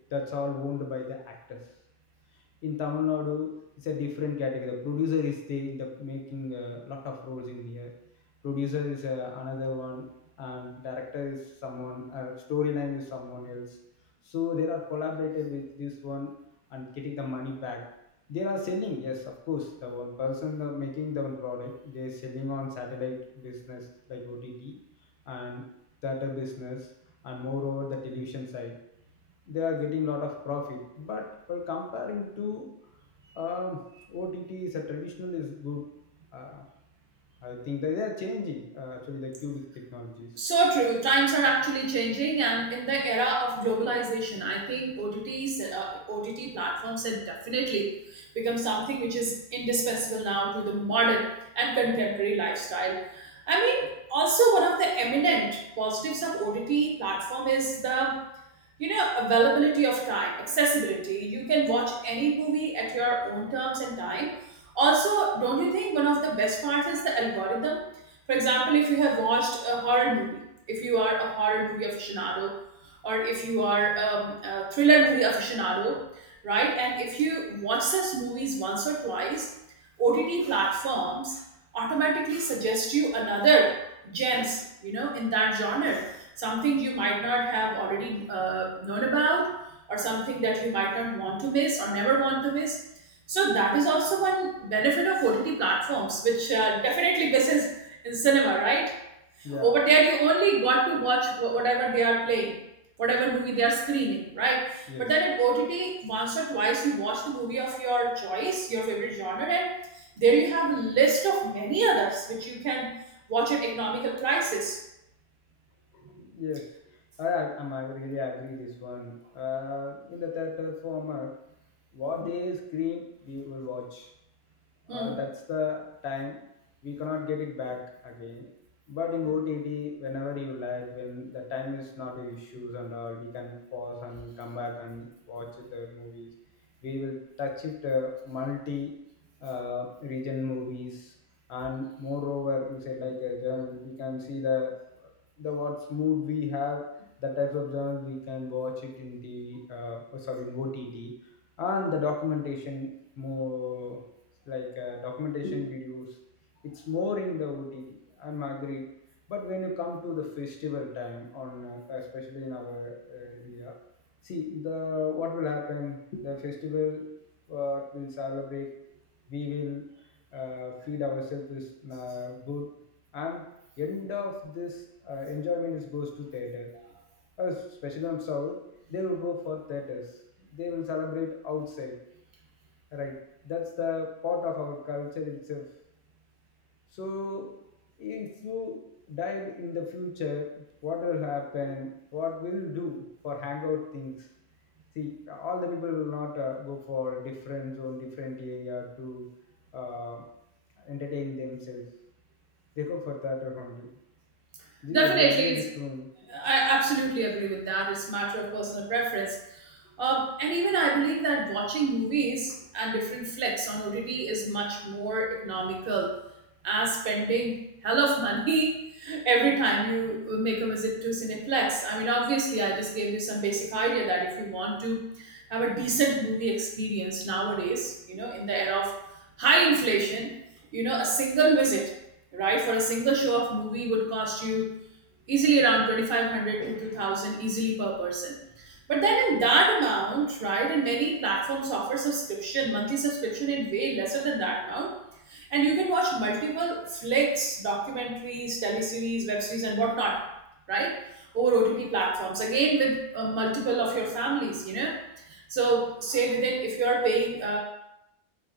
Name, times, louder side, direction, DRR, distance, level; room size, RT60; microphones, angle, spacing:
voice 1, 0.1-1.6 2.6-7.9 8.4-10.1 10.4-13.8 14.3-16.3 16.7-17.8 18.3-24.8 25.3-25.6 26.0-26.9 27.2-28.7 29.5-32.7 33.4-33.8 34.1-35.8 36.3-36.6 37.4-40.3 99.4-99.7 104.9-105.1 115.9-116.7 117.2-121.3 121.9-124.1 124.9-126.5 126.8-128.5 128.9-136.3 136.8-139.0 139.4-141.1 141.5-145.1 145.4-146.9 147.2-151.1 151.6-152.9 153.2-154.1 154.5-156.1 156.6-158.8 159.3-163.7 164.2-167.1 167.5-168.7 169.3-169.8 170.3-172.7 173.1-173.4 173.8-176.7 177.4-178.6 178.9-180.1 180.5-182.0 182.9-183.2 183.4-185.7 186.9-187.5 188.0-188.8 189.1-194.1 195.0-199.3 199.7-200.2 200.8-201.9 202.8-203.9 204.8-206.3 212.5-212.6 236.6-237.0, left 5 dB, 90° left, 2 dB, 0.8 m, -33 dB
voice 2, 40.4-51.3 51.6-58.2 58.8-64.3 64.7-67.8 68.3-70.4 70.7-72.5 73.0-76.0 76.4-79.5 80.0-81.4 81.7-83.8 84.1-89.5 89.9-92.8 93.3-98.9 99.4-102.6 103.0-109.7 110.2-112.9 113.3-114.8 124.9-125.1 204.9-205.6 206.3-209.4 210.0-216.1 216.6-228.9 229.4-230.3 230.7-231.9 232.3-234.7 235.3-238.3 238.7-244.9 245.3-250.2 250.7-251.0 251.3-255.0 255.3-257.6, right 3 dB, 65° right, 1 dB, 0.8 m, -26 dB
3.5 x 2.5 x 2.4 m, 0.83 s
omnidirectional pair, 1.1 m